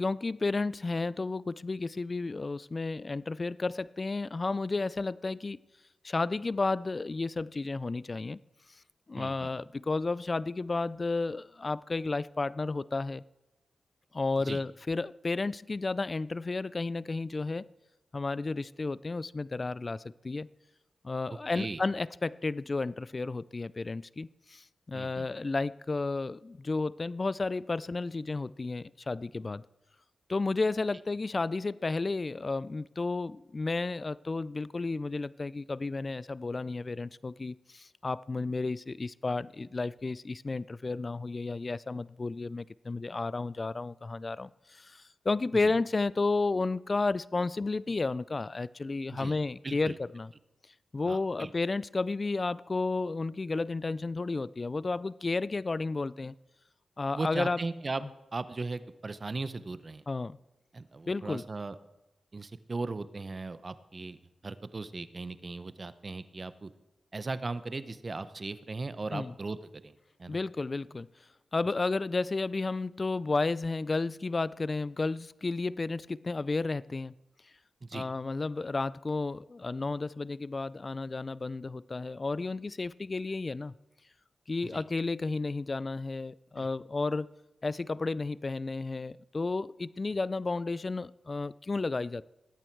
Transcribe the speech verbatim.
क्योंकि पेरेंट्स हैं तो वो कुछ भी किसी भी अ, उसमें इंटरफेयर कर सकते हैं। हाँ, मुझे ऐसा लगता है कि शादी के बाद ये सब चीज़ें होनी चाहिए। अ, हुँ, हुँ। बिकॉज़ ऑफ़ शादी के बाद आपका एक लाइफ़ पार्टनर होता है और जी, फिर पेरेंट्स की ज़्यादा इंटरफेयर कहीं न कहीं जो है हमारे जो रिश्ते होते हैं उसमें दरार ला सकती है। अ, एन ओके। अनएक्सपेक्टेड जो इंटरफेयर होती है पेरेंट्स की। अ, हुँ, हुँ। लाइक जो होते हैं बहुत सारी पर्सनल चीज़ें होती हैं शादी के बाद। तो मुझे ऐसा जी। लगता है कि शादी से पहले अ, तो मैं अ, तो बिल्कुल ही मुझे लगता है कि कभी मैंने ऐसा बोला नहीं है पेरेंट्स को कि आप मुझ मेरे इस इस पार्ट लाइफ के इस इसमें इंटरफेयर ना होइए या ये ऐसा मत बोलिए मैं कितने बजे आ रहा हूँ, जा रहा हूँ, कहाँ जा रहा हूँ। क्योंकि जी, पेरेंट्स हैं तो उनका रिस्पॉन्सिबिलिटी है उनका एक्चुअली जी। हमें केयर बिल्कुल, करना। बिल्कुल। वो हाँ, अ, बिल्कुल। पेरेंट्स कभी भी आपको उनकी गलत इंटेंशन थोड़ी होती है, वो तो आपको केयर के अकॉर्डिंग बोलते हैं। अ, वो अगर चाहते हैं आप कि आप आप जो है कि परेशानियों से दूर रहें, हाँ, है ना? वो बिल्कुल। थोड़ा-सा इनसिक्योर होते हैं आपकी हरकतों से कहीं न कहीं वो चाहते हैं कि आप ऐसा काम करें जिससे आप सेफ रहें और आप हुँ। ग्रोथ करें, है ना? बिल्कुल, बिल्कुल। अब जी। अगर जैसे अभी हम तो बॉयज़ हैं, गर्ल्स की बात करें, गर्ल्स के लिए पेरेंट्स कितने अवेयर रहते हैं। जी। अ, मतलब रात को अ, नौ दस बजे के बाद आना-जाना बंद होता है और ये उनकी सेफ्टी के लिए ही है ना, कि जी। अकेले कहीं नहीं जाना है अ, और ऐसे कपड़े नहीं पहनने हैं। तो इतनी ज़्यादा बाउंडेशन अ, क्यों लगाई जाती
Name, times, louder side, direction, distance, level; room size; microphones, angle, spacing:
voice 1, 0.0-5.6 6.0-8.4 9.1-13.2 14.1-17.6 18.1-20.5 21.0-29.6 30.3-50.3 50.9-56.3 57.0-57.6 60.1-60.4 61.1-61.4 69.1-69.3 70.3-71.1 71.5-77.1 77.9-83.7 84.5-87.3 87.6-92.3, left 3 dB, 40° left, 0.3 m, -32 dB
voice 2, 9.2-9.5 14.5-14.6 21.5-21.8 24.9-25.3 45.6-45.7 49.1-49.4 49.6-50.0 51.1-51.5 57.1-58.0 58.3-60.0 60.7-61.7 62.3-64.2 64.4-66.7 67.1-70.4 77.8-78.0 84.6-84.8 86.5-86.7, right 3 dB, 45° right, 0.8 m, -38 dB
19.5 x 8.9 x 4.6 m
cardioid pair, 55°, 0 cm